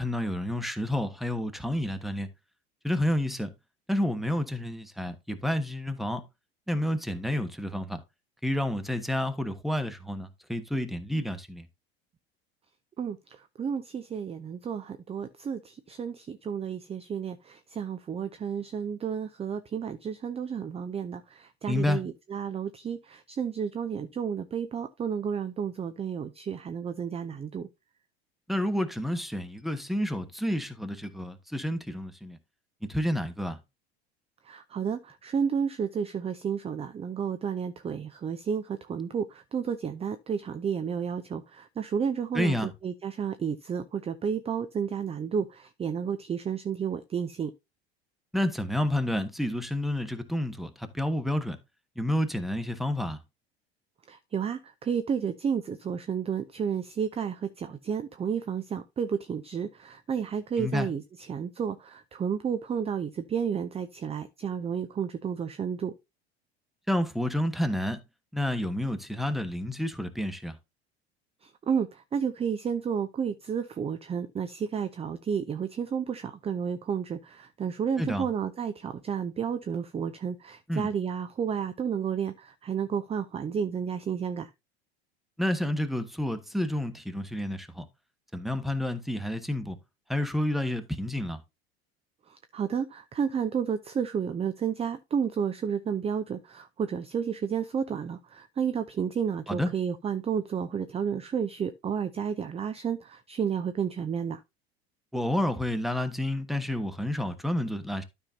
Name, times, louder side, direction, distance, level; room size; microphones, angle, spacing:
voice 1, 0.0-2.3 2.8-3.5 3.9-6.2 6.7-8.0 8.4-11.7 21.7-22.0 28.5-32.4 32.9-33.6 42.3-42.7 48.3-51.6 52.0-53.2 60.6-60.9 66.9-68.0 68.3-70.5 78.0-78.3 80.7-80.9 85.4-87.8 88.3-89.8 90.1-91.4 99.5-99.7 105.1-108.0, left 1 dB, ahead, 1.2 m, -29 dB
voice 2, 13.0-27.7 34.5-47.5 54.1-65.9 71.4-84.5 92.3-104.4, right 7 dB, 20° right, 0.6 m, -31 dB
12.5 x 5.4 x 2.7 m
figure-of-eight pair, 75°, 32 cm